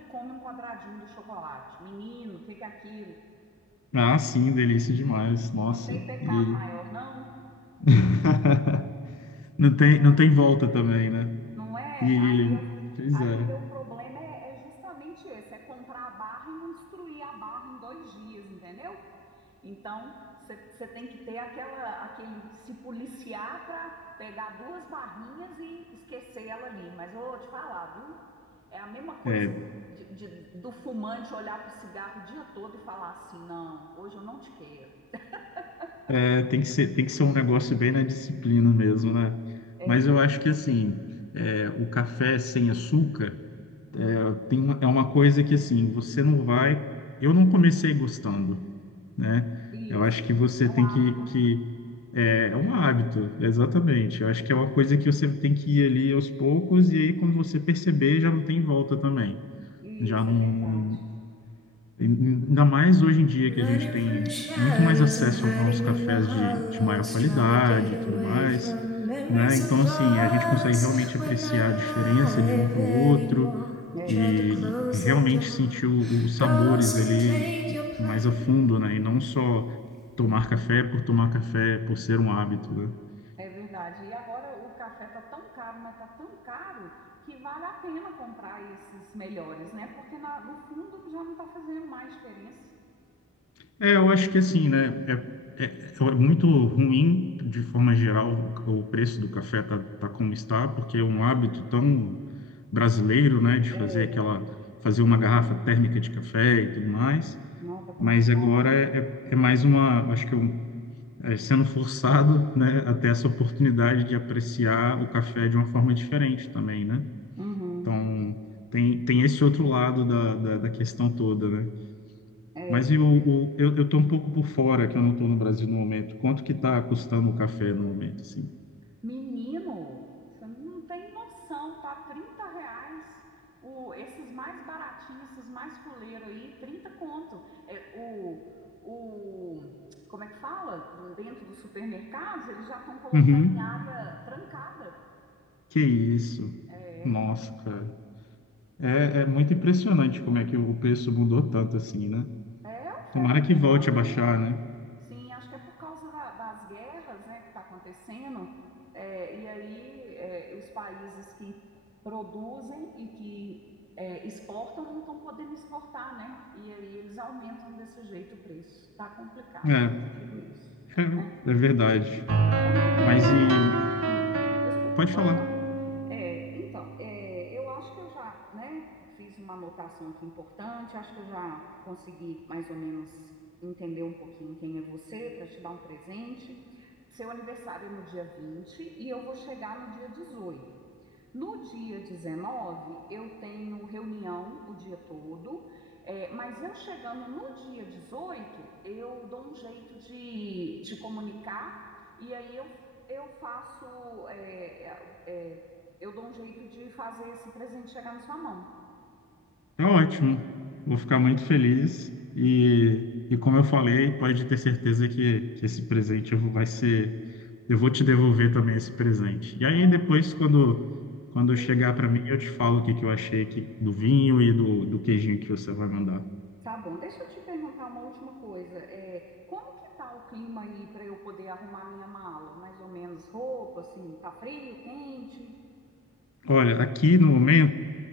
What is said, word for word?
come um quadradinho do chocolate. Menino, o que, que é aquilo? Ah, sim, delícia demais. Nossa. Não tem pecado E maior, não. não tem, não tem volta também, né? Não é? Aí, E, eu, pois aí o é. meu problema é, é justamente esse, é comprar a barra e não destruir a barra em dois dias, entendeu? Então, você tem que ter aquela, aquele, se policiar para pegar duas barrinhas e esquecer ela ali. Mas eu vou te falar, viu? É a mesma coisa É, de- de- do fumante olhar para o cigarro o dia todo e falar assim, não, hoje eu não te quero. É, tem que ser, tem que ser um negócio bem na disciplina mesmo, né? Mas eu acho que assim, é, o café sem açúcar é, tem uma, é uma coisa que assim, você não vai. Eu não comecei gostando, né? Eu acho Isso, que você é um tem que, hábito. que é, é um hábito, exatamente. Eu acho que é uma coisa que você tem que ir ali aos poucos e aí quando você perceber já não tem volta também. Já Isso, é verdade. não, ainda mais hoje em dia que a gente Running from the tem muito mais shadows and acesso aos hiding in the cafés de, de maior hollows, trying to qualidade e get tudo away mais, from né? memories of Então, assim, a gente consegue us. realmente When apreciar a I'm not diferença de um para o here outro anymore, tried to e, e close the realmente door. sentir o- os sabores Those who ali take your mais a fundo, né? E não só tomar café por tomar café, por ser um hábito, né? É verdade. E agora o café tá tão caro, mas tá tão caro que vale a pena comprar esses melhores, né? Porque na- no fundo já não tá fazendo mais diferença. É, eu acho que assim, né? É, é- é muito ruim, de forma geral, o preço do café tá, tá como está, porque é um hábito tão brasileiro, né? De fazer É, aquela, fazer uma garrafa térmica de café e tudo mais. não, tá Mas complicado. agora é, é- é mais uma, acho que é um- é sendo forçado, né? A ter essa oportunidade de apreciar o café de uma forma diferente também, né? Uhum. Então tem, tem esse outro lado da, da, da questão toda, né? Mas eu, É. o- eu, eu tô um pouco por fora, que eu não tô no Brasil no momento. Quanto que tá custando o café no momento, assim? Menino, você não tem noção, tá trinta reais. O, esses mais baratinhos, esses mais fuleiros aí, trinta conto. É, o, o, como é que fala? Dentro dos supermercados, eles já estão colocando em Uhum. área trancada. Que isso? É, Nossa, cara. É, é muito impressionante como é que o preço mudou tanto assim, né? é o Tomara que volte a fenômeno. baixar, né? Sim, acho que é por causa da- das guerras, né, que está acontecendo. É, e aí é, os países que produzem e que é, exportam não estão podendo exportar, né? E aí eles aumentam desse jeito o preço. Está complicado tudo É, isso, né? é, é verdade. Ô, Mas Matheus, e. hum, desculpa, Pode pode falar. falar. É, então, é, eu acho que eu já, né, fiz uma anotação aqui importante, acho que eu já consegui mais ou menos entender um pouquinho quem é você para te dar um presente. Seu aniversário é no dia vinte e eu vou chegar no dia dezoito. No dia dezenove eu tenho reunião o dia todo, é, mas eu chegando no dia dezoito eu dou um jeito de, de comunicar e aí eu, eu faço, é, é, é, eu dou um jeito de fazer esse presente chegar na sua mão. Tá ótimo. Vou ficar muito feliz. E, e como eu falei, pode ter certeza que, que esse presente eu vou- vai ser. Eu vou te devolver também esse presente. E aí É, depois, quando, quando chegar para mim, eu te falo o que, que eu achei aqui do vinho e do, do queijinho que você vai mandar. tá bom. Deixa eu te perguntar uma última coisa. É, como que tá o clima aí para eu poder arrumar minha mala? Mais ou menos roupa, assim, tá frio, quente? Olha, aqui no momento.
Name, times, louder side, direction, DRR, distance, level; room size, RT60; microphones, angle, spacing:
voice 1, 0.0-3.1 5.7-7.3 9.8-10.4 11.5-12.6 13.1-19.0 19.6-20.1 20.4-23.9 24.2-28.1 28.7-29.5 29.9-36.1 39.8-40.2 49.7-50.0 50.6-51.3 59.8-61.0 68.0-68.6 73.9-74.3 83.4-92.6 101.1-101.6 103.7-104.2 107.6-108.7 117.4-117.9 122.5-122.9 129.0-130.0 130.4-133.1 133.6-138.4 138.8-139.8 140.1-144.9 146.7-147.3 147.8-147.9 148.8-149.2 149.5-149.6 152.6-154.2 155.1-158.5 158.9-161.6 162.0-163.6 164.0-169.7 170.2-171.3 172.6-173.6 174.1-174.3 174.6-175.5 175.8-178.8 179.1-183.3 183.6-190.6 191.1-201.7 202.2-202.7 203.1-205.6 206.0-208.7 211.2-211.4 219.7-220.0 221.6-221.8 226.6-229.2 229.5-229.7 230.0-235.5, right 1 dB, 20° right, 3 dB, 1.5 m, -40 dB
voice 2, 3.9-6.6 7.8-8.9 9.6-11.4 12.0-12.6 13.0-13.5 29.3-29.6 36.1-39.4 39.9-41.0 41.3-43.4 43.9-46.8 47.2-48.6 49.2-49.6 49.9-51.7 52.1-59.4 60.0-61.0 62.0-68.6 69.3-73.6 74.1-79.7 80.2-83.0 93.8-95.3 95.6-102.2 102.7-104.4 104.8-107.3 108.0-110.6 111.2-117.1 117.9-118.3 118.7-121.7 122.7-128.5 143.1-143.6 145.7-146.6 147.0-147.9 148.8-152.3 153.1-154.6 169.6-170.0 171.0-172.2 173.0-173.7 175.0-175.4 209.8-210.5 210.9-212.1 212.4-217.1 217.7-220.9 221.3-226.3 236.4-237.7, left 4 dB, 90° left, 15 dB, 0.7 m, -23 dB
Female singing, 63.5-78.9 80.4-80.5, equal, ahead, 2.9 m, -31 dB
Melancholic piano music, 172.3-177.2, right 3 dB, 90° right, 1.5 m, -26 dB
27.5 x 21.5 x 8.4 m, 2.6 s
head